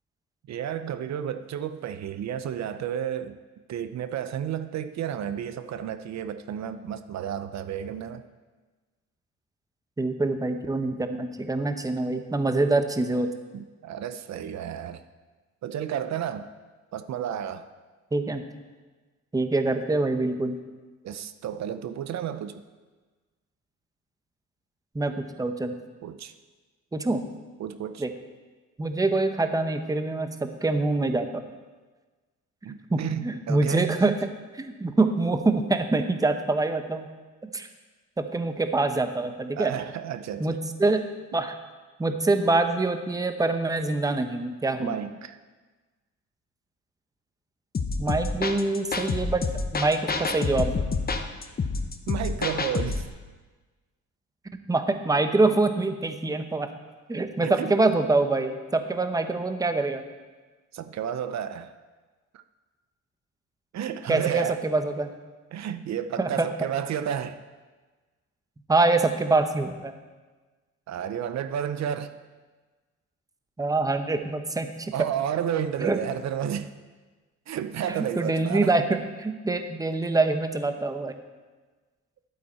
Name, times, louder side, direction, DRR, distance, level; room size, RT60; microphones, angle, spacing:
voice 1, 0.5-3.4 3.7-8.2 13.5-15.0 15.6-16.5 16.9-17.7 21.0-22.6 26.0-26.3 27.6-28.0 32.6-34.2 39.6-40.6 44.8-45.4 52.1-53.1 57.4-57.7 60.7-61.7 62.3-62.4 63.7-64.6 65.5-67.4 70.9-72.1 74.9-76.7 77.5-78.8, right 9 dB, 65° right, 10 dB, 0.6 m, -32 dB
voice 2, 10.0-13.3 18.1-18.4 19.3-20.6 24.9-25.7 26.9-27.2 28.0-28.1 28.8-31.4 32.9-34.1 34.6-37.1 37.5-37.7 38.2-39.7 40.4-40.5 40.8-41.0 41.3-41.6 42.0-45.0 48.0-49.4 49.7-50.8 54.7-56.7 57.1-60.0 64.1-65.1 66.2-66.5 68.7-69.9 73.6-74.9 75.8-76.0 77.9-81.1, right 2 dB, 10° right, 8 dB, 0.8 m, -25 dB
sound 1, 47.7-53.1, left 4 dB, 30° left, 1.0 m, -28 dB
11.5 x 8.3 x 4.3 m, 1.3 s
cardioid pair, 90°, 30 cm